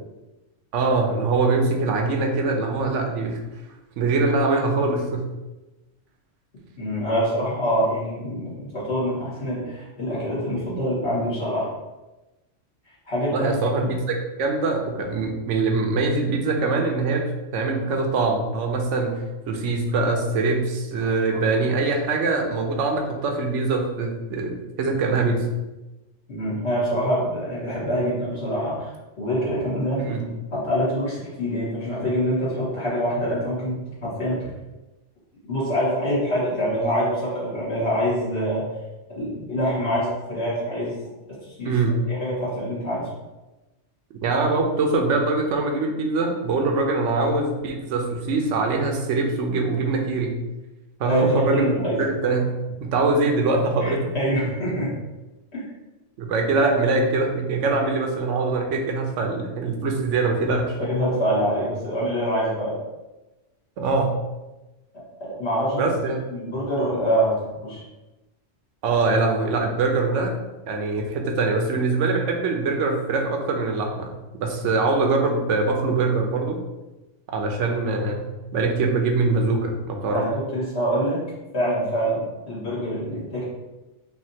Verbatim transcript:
اه اللي هو بيمسك العجينة كده، اللي هو لا دي ده غير اللي انا عاملها خالص. أمم، انا بصراحه يعني تعتبر من احسن ال- الاكلات المفضله اللي عندي بصراحه. حاجه والله يا الصراحة بتبقى. البيتزا جامدة، ومن اللي مميز البيتزا كمان إن هي بتتعمل بكذا طعم، اللي هو مثلا سوسيس بقى، ستريبس، آه، بانيه، أي حاجة موجودة عندك حطها في البيتزا وتحسب كأنها بيتزا. أمم، انا بصراحه ب- يعني بحبها جدا بصراحه. وغير كده كمان زي ما انت بتقول، مم. بتحط عليها توبكس كتير، يعني انت مش محتاج ان انت تحط حاجه واحده، لا انت ممكن حرفيا بص، عايز اي حاجه تعملها، عايز مسكر تعملها، عايز آه، لحم، عايز فراخ، عايز سوسيس، عايز اي حاجه تعرف تعمل اللي انت عايزه. يعني أنا لو بتوصل بيها لدرجة وأنا بجيب البيتزا بقول للراجل أنا عاوز بيتزا سوسيس عليها ستريبس وجب- وجبنة كيري. ايوه هو هي دي الراجل اللي بيقول انت لي عايزها. أنت أنت عاوز إيه دلوقتي حضرتك؟ ايوه. يبقى كده رايح ملاك كده يا جدع اعمل لي بس اللي أنا عاوزه، أنا كده كده هدفع ال- الفلوس الزيادة ما تقلقش. كده كده هدفع اللي عليا، بس اعمل اللي انا عايزه فعلا. أه. ما اعرفش انت بس يعني. بتحب البرجر ولا ما بتحبوش؟ اه يا لهوي، لا البرجر ده يعني في حتة تانية، بس بالنسبة لي بحب البرجر فراخ أكتر من اللحمة، بس عاوز أجرب بافلو برجر برضو علشان آه، بقالي كتير بجيب من بازوكا لو انا تعرفه. كنت لسه هقول لك، فعلا فعلا البرجر اللي بيتاكل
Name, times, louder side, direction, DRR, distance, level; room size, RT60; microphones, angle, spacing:
voice 1, 0.7-3.4 4.0-5.2 13.3-17.2 17.5-24.5 24.8-25.5 30.0-30.3 41.6-42.0 44.2-50.3 51.0-52.5 52.8-54.1 56.2-60.8 63.8-64.1 65.8-66.2 68.8-70.4 70.7-76.6 77.3-80.2, right 3 dB, 75° right, 2 dB, 1.0 m, -23 dB
voice 2, 6.8-11.7 13.1-13.9 26.3-28.9 29.2-30.1 30.5-34.5 35.5-38.6 39.1-41.0 41.4-41.7 42.1-43.0 51.1-52.0 53.8-54.9 55.5-55.6 56.6-56.7 60.8-62.7 65.2-65.8 66.3-67.8 80.1-81.2 81.5-83.4, equal, 60° left, -9 dB, 2.0 m, -25 dB
5.5 x 2.6 x 2.8 m, 1.1 s
omnidirectional pair, 1.3 m